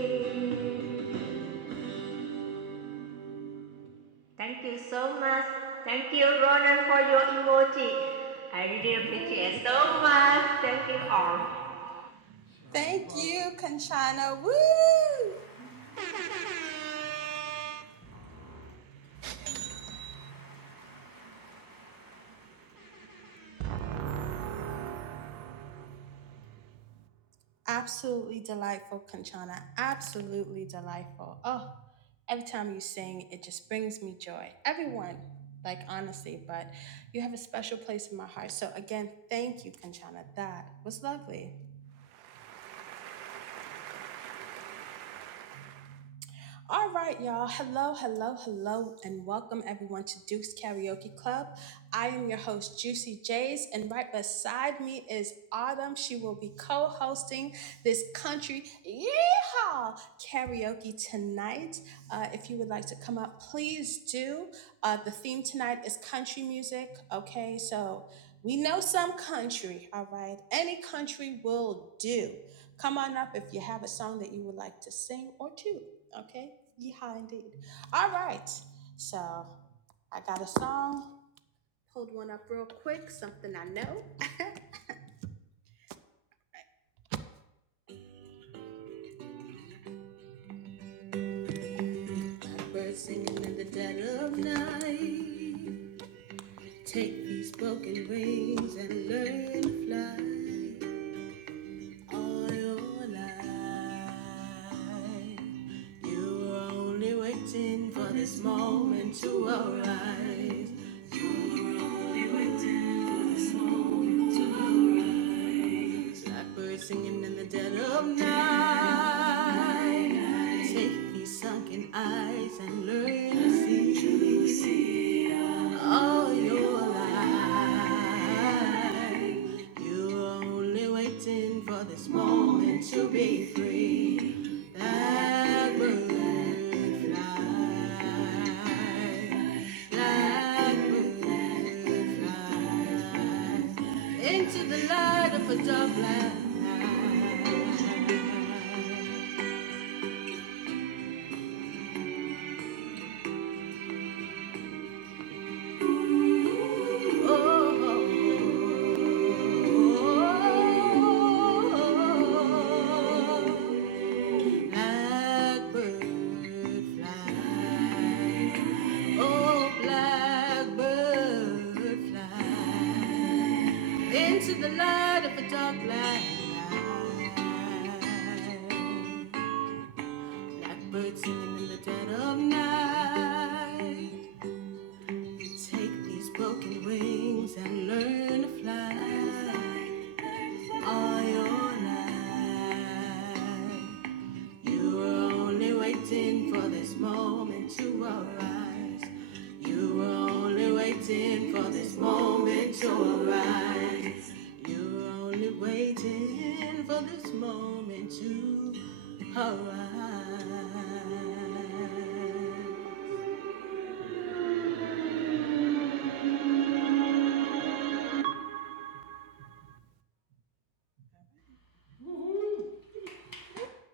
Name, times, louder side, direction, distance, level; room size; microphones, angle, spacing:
voice 1, 0.0-4.0 4.4-12.1, right 5 dB, 65° right, 0.9 m, -28 dB
voice 2, 8.8-9.5 11.0-13.4 13.8-14.0 15.4-23.9 222.0-223.7, equal, 10° left, 2.1 m, -44 dB
voice 3, 12.3-26.6 27.7-31.8 32.3-75.8 76.1-76.5 76.8-79.7 80.1-81.1 82.0-85.3 86.5-86.6 87.9-219.8 223.0-223.1 223.6-223.7, right 11 dB, 85° right, 1.3 m, -31 dB
8.9 x 5.9 x 7.5 m
omnidirectional pair, 2.0 m